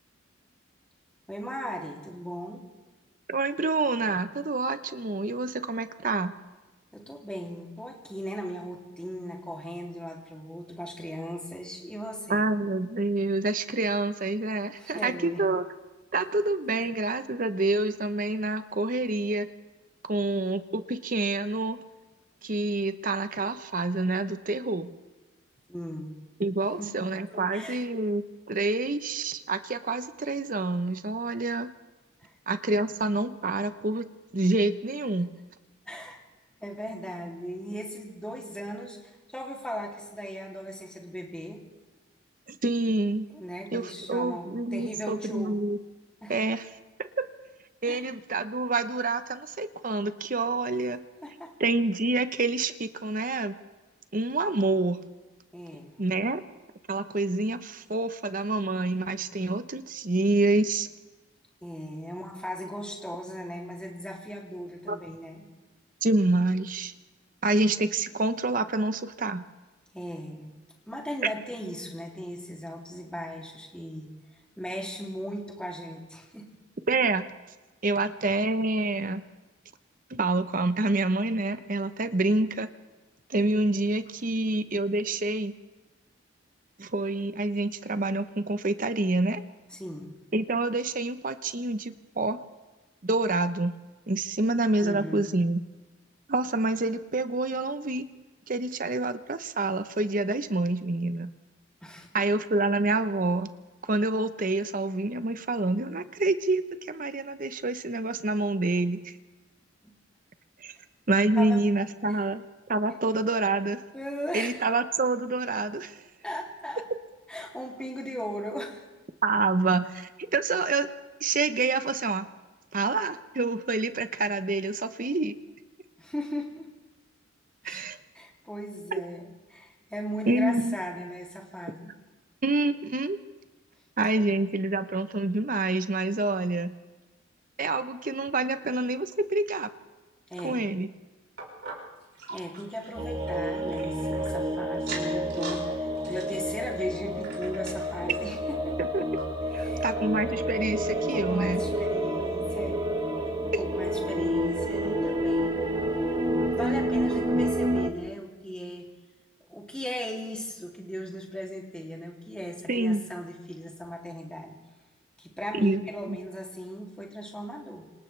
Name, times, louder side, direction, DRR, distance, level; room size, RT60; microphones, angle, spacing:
voice 1, 1.3-2.6 6.9-12.4 14.7-15.4 25.7-26.1 26.8-27.8 32.7-32.8 35.9-36.2 36.6-41.6 43.3-45.6 46.2-46.3 47.9-48.1 51.2-51.5 55.5-55.9 61.6-65.5 69.9-70.5 70.9-74.1 74.6-76.5 89.7-90.1 94.8-95.3 101.8-102.3 109.8-109.9 111.4-111.6 112.1-112.2 113.9-114.6 116.2-116.8 117.3-118.8 126.0-126.7 127.6-131.9 134.1-134.3 140.3-140.6 142.3-148.8 149.5-149.9 151.1-152.9 153.3-155.6 156.2-158.9 159.5-164.6 165.2-167.9, equal, 5° left, -1 dB, 2.9 m, -38 dB
voice 2, 3.3-6.3 12.3-15.6 16.1-19.5 20.0-21.8 22.4-24.9 26.4-31.7 32.5-34.1 34.3-35.3 42.5-43.3 43.7-45.8 46.3-46.6 47.0-47.3 47.8-51.0 51.6-53.6 54.1-55.0 56.0-56.4 56.9-60.9 64.9-65.0 66.0-66.9 67.4-69.4 76.9-77.2 77.8-79.2 80.1-82.7 83.3-85.5 86.8-89.4 90.3-92.4 93.0-93.8 94.1-95.6 96.3-98.0 98.5-101.3 102.1-103.5 103.8-109.1 110.6-110.7 111.1-113.8 114.3-116.0 119.2-120.9 121.2-122.3 122.7-125.4 127.6-128.0 130.3-130.8 132.4-133.2 134.0-136.7 137.6-139.7 140.4-140.9 148.8-149.1 149.5-151.6 162.7-163.0 165.6-165.8 166.1-166.2, right 2 dB, 45° right, 11 dB, 0.9 m, -27 dB
sound 1, 141.4-144.4 144.7-145.6 146.0-148.3 148.8-148.9 149.2-149.3 149.9-150.0, right 4 dB, 60° right, 5.8 m, -42 dB
sound 2, 143.0-157.9, equal, 25° right, 1.1 m, -29 dB
29.5 x 26.5 x 3.4 m, 1.2 s
head